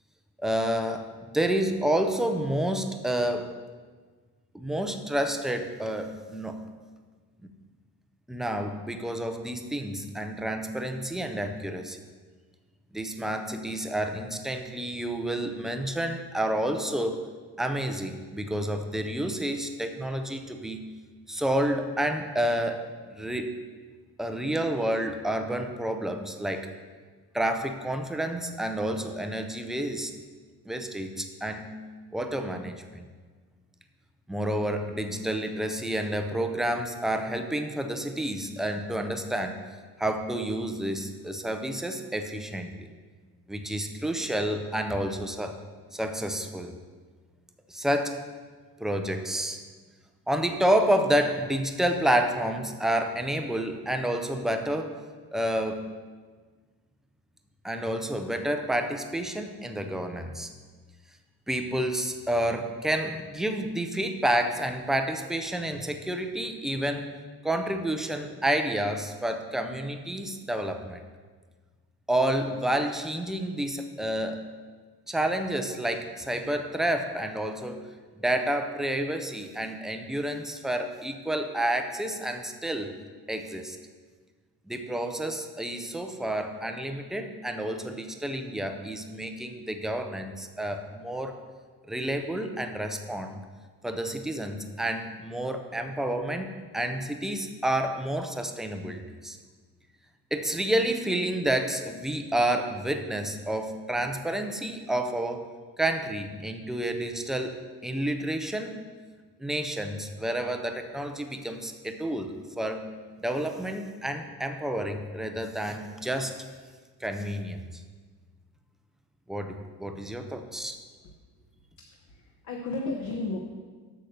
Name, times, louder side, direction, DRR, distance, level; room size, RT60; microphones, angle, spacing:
voice 1, 0.4-3.5 4.5-6.7 8.3-12.0 12.9-17.3 17.6-20.9 21.3-23.6 24.2-26.7 27.3-30.1 30.7-31.7 32.1-33.1 34.3-39.6 40.0-42.9 43.5-45.6 45.9-46.8 47.7-48.2 48.8-49.6 50.3-55.0 55.3-55.9 57.6-60.5 61.5-67.2 67.4-71.0 72.1-74.5 75.1-77.9 78.1-83.0 83.3-83.8 84.7-91.4 91.9-93.4 93.8-99.4 100.3-105.5 105.8-108.8 109.4-112.9 113.2-116.4 117.0-117.6 119.3-120.8, right 1 dB, ahead, 6 dB, 0.4 m, -29 dB
voice 2, 121.8-123.4, left 2 dB, 50° left, 1 dB, 1.0 m, -34 dB
8.5 x 6.7 x 6.5 m, 1.5 s
cardioid pair, 165°, 36 cm